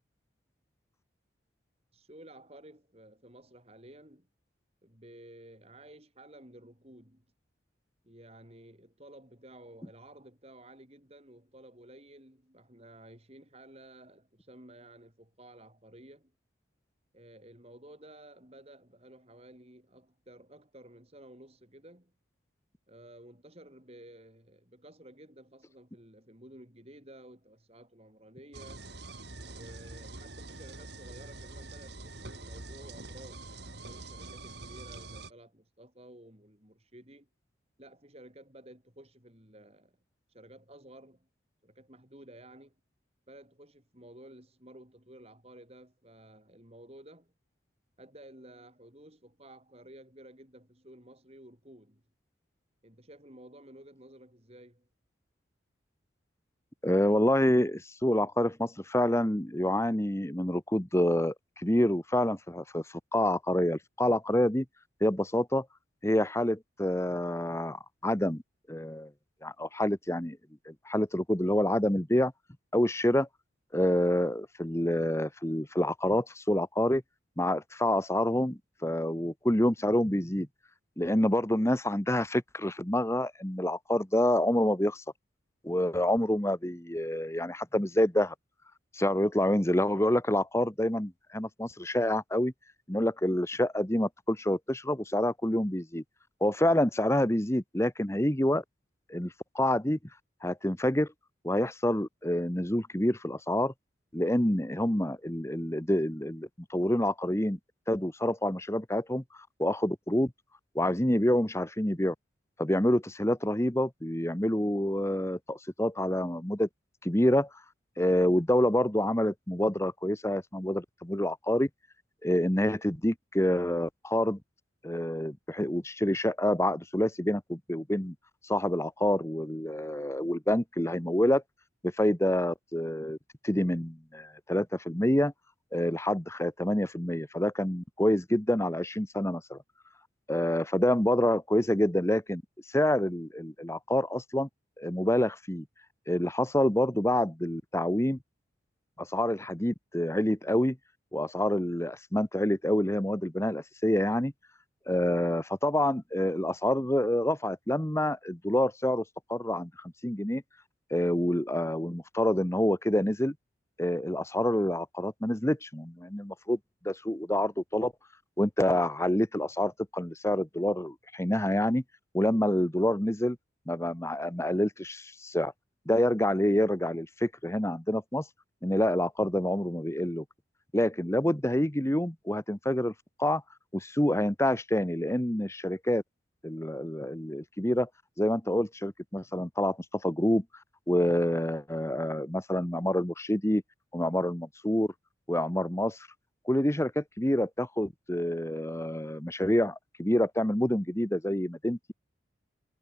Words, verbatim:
السوق العقاري في في مصر حاليا ب- عايش حالة من الركود. يعني الطلب بتاعه العرض بتاعه عالي جدا والطلب قليل، فاحنا عايشين حالة تسمى يعني الفقاعة العقارية. آه، الموضوع ده بدأ بقاله حوالي أكتر أكتر من سنة ونص كده. آه، وانتشر ب- بكثرة جدا، خاصة في ال- في المدن الجديدة والتوسعات العمرانية. وحتى في شركات صغيرة كمان بدأت تدخل في الموضوع أفراد، زي الشركات الكبيرة زي طلعت مصطفى والمرشدي. لا، في شركات بدأت تخش في ال- شركات أصغر، شركات محدودة يعني، بدأت تخش في موضوع الاستثمار والتطوير العقاري ده. فالموضوع ده أدى إلى حدوث فقاعة عقارية كبيرة جدا في السوق المصري وركود. أنت شايف الموضوع من وجهة نظرك إزاي؟ آه، والله السوق العقاري في مصر فعلا يعاني من ركود آه، كبير، وفعلا في في- في القاعة عقارية. الفقاعة العقارية دي هي ببساطة هي حالة آه، عدم آه، يعني أو حالة يعني حالة الركود اللي هو عدم البيع أو الشراء آه، في ال- في ال- في العقارات في السوق العقاري مع ارتفاع أسعارهم. ف- وكل يوم سعرهم بيزيد، لأن برضو الناس عندها فكر في دماغها إن العقار ده عمره ما بيخسر، وعمره ما بي يعني حتى مش زي الذهب سعره يطلع وينزل. هو بيقول لك العقار دايما هنا في مصر شائع قوي إنه يقول لك الشقه دي ما بتاكلش ولا بتشرب وسعرها كل يوم بيزيد. هو فعلا سعرها بيزيد، لكن هيجي وقت الفقاعه دي هتنفجر، وهيحصل آه، نزول كبير في الاسعار، لان هم ال- ال- ال- المطورين العقاريين ابتدوا صرفوا على المشاريع بتاعتهم واخدوا قروض وعايزين يبيعوا مش عارفين يبيعوا. فبيعملوا تسهيلات رهيبه، بيعملوا آه، تقسيطات على مدد كبيره. آه، والدوله برضو عملت مبادره كويسه اسمها مبادره التمويل العقاري، آه، ان هي تديك آه، قرض آه، بحي- وتشتري شقه بعقد ثلاثي بينك وب- وبين صاحب العقار وال- آه، والبنك اللي هيمولك بفايده آه، تبتدي من آه، ثلاثة في المية آه، لحد خ- ثمانية في المية. فده كان كويس جدا على عشرين سنه مثلا. آه، فده مبادره كويسه جدا، لكن سعر ال- ال- العقار اصلا مبالغ فيه. اللي حصل برضو بعد التعويم، اسعار الحديد عليت قوي، واسعار الاسمنت عليت قوي اللي هي مواد البناء الاساسيه يعني. آه، فطبعا آه، الاسعار رفعت لما الدولار سعره استقر عند خمسين جنيه. آه، وال- آه، والمفترض ان هو كده نزل. آه، الاسعار العقارات ما نزلتش، مع ان المفروض ده سوق وده عرض وطلب، وانت عليت الاسعار طبقا لسعر الدولار حينها يعني. ولما الدولار نزل ما ما ما ما قللتش السعر. ده يرجع ليه؟ يرجع للفكر هنا عندنا في مصر ان لا، العقار ده عمره ما بيقل وكده. لكن لابد هيجي اليوم وهتنفجر الفقاعه والسوق هينتعش تاني، لان الشركات ال- ال- الكبيره زي ما انت قلت، شركه مثلا طلعت مصطفى جروب، ومثلا معمار المرشدي ومعمار المنصور واعمار مصر، كل دي شركات كبيره بتاخد آه، مشاريع كبيره، بتعمل مدن جديده زي مدينتي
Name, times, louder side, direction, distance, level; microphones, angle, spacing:
voice 1, 1.9-4.3 4.8-7.2 8.0-16.3 17.1-22.1 22.9-28.8 29.4-37.3 37.8-40.0 40.3-41.3 41.6-42.7 43.3-47.3 48.0-52.0 52.8-54.9, right 1 dB, 30° right, 6.0 m, -53 dB
sound 1, 28.5-35.3, right 2 dB, 55° right, 4.6 m, -45 dB
voice 2, 56.8-62.8 63.1-64.6 65.0-65.6 66.0-68.4 68.7-69.1 69.4-70.4 70.7-72.3 72.7-73.3 73.7-77.0 77.4-80.5 81.0-85.0 85.6-88.3 88.9-92.5 92.9-96.0 96.4-98.6 99.1-100.0 100.4-101.1 101.4-103.7 104.1-107.6 107.9-109.2 109.6-110.3 110.7-112.1 112.6-116.7 117.0-117.5 118.0-121.7 122.2-124.4 124.8-128.1 128.4-131.4 131.8-133.2 133.4-135.3 135.7-139.6 140.3-142.4 142.7-144.5 144.8-145.6 146.1-148.2 149.0-150.8 151.1-154.3 154.9-159.0 159.3-160.4 160.9-163.3 163.8-166.6 166.8-167.9 168.4-171.8 172.1-173.4 173.7-175.5 175.9-178.3 178.6-180.2 180.7-182.9 183.2-183.4 183.7-186.0 186.4-187.9 188.2-190.4 190.9-193.6 193.9-194.9 195.3-196.1 196.4-201.9, left 1 dB, 15° left, 1.3 m, -27 dB
head